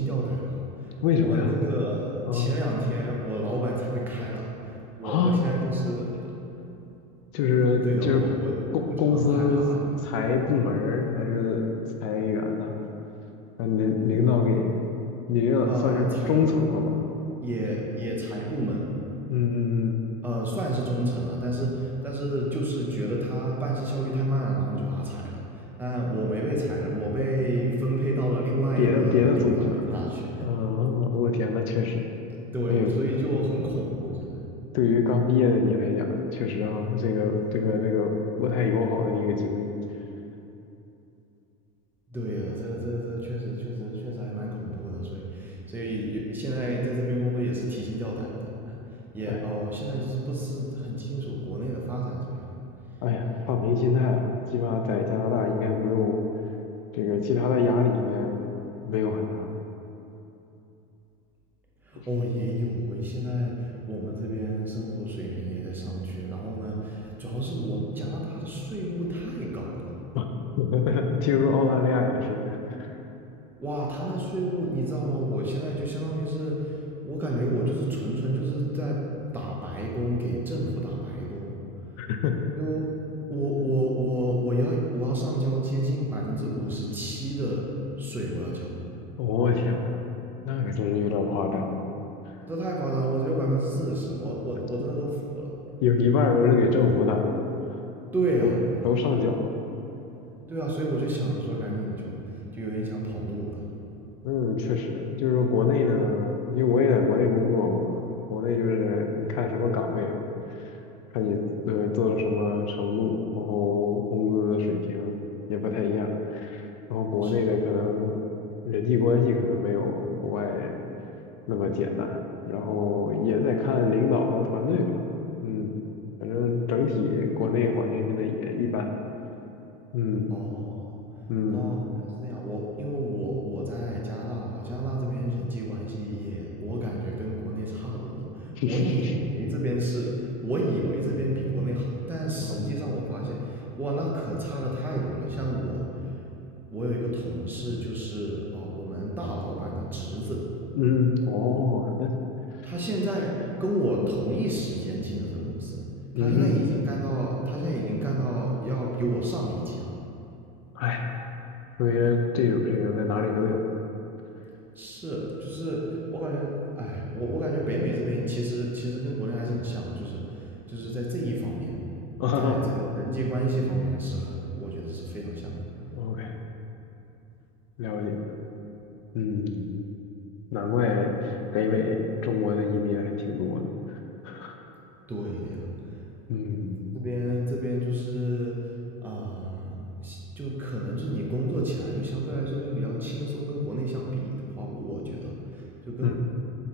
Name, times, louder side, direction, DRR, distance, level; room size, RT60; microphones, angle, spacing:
voice 1, 0.0-6.4 7.8-8.5 8.9-10.0 15.7-16.5 17.4-18.9 20.2-30.5 32.5-34.4 42.1-48.8 49.1-52.4 61.8-70.0 73.6-79.1 79.3-81.9 82.6-82.9 83.3-87.6 88.0-88.8 91.1-91.2 92.5-95.5 98.1-98.5 100.5-103.6 117.2-117.5 130.3-131.0 131.4-146.1 146.7-150.4 152.6-155.8 156.1-159.8 164.8-171.8 172.4-175.6 185.1-186.0 186.9-188.6 189.0-196.2, right 1 dB, 10° right, -3 dB, 0.6 m, -30 dB
voice 2, 1.0-1.5 2.2-2.5 5.0-5.4 7.3-8.2 8.7-9.6 10.0-11.7 12.0-12.7 13.6-14.8 15.3-17.0 19.3-20.0 28.8-29.8 30.4-32.1 32.7-32.9 34.7-39.7 49.3-49.4 53.0-56.2 56.9-58.3 58.8-59.5 70.1-70.3 70.6-72.9 82.0-82.4 89.2-90.0 90.4-91.8 95.8-97.4 98.4-98.5 98.8-99.5 104.2-110.2 111.1-115.2 115.5-116.6 116.9-118.2 118.7-120.8 121.5-122.2 122.5-124.9 125.4-125.8 126.2-128.9 129.9-130.3 131.3-131.8 138.6-139.1 142.4-142.6 150.7-152.1 152.6-152.7 156.1-156.5 160.7-161.1 161.8-163.6 172.2-172.6 175.9-176.3 177.8-178.2 179.1-179.7 180.5-184.0 184.2-184.6 186.3-186.8 196.0-196.2, left 5 dB, 55° left, 4 dB, 0.6 m, -25 dB
7.6 x 4.2 x 4.2 m, 2.8 s
supercardioid pair, 170°, 20 cm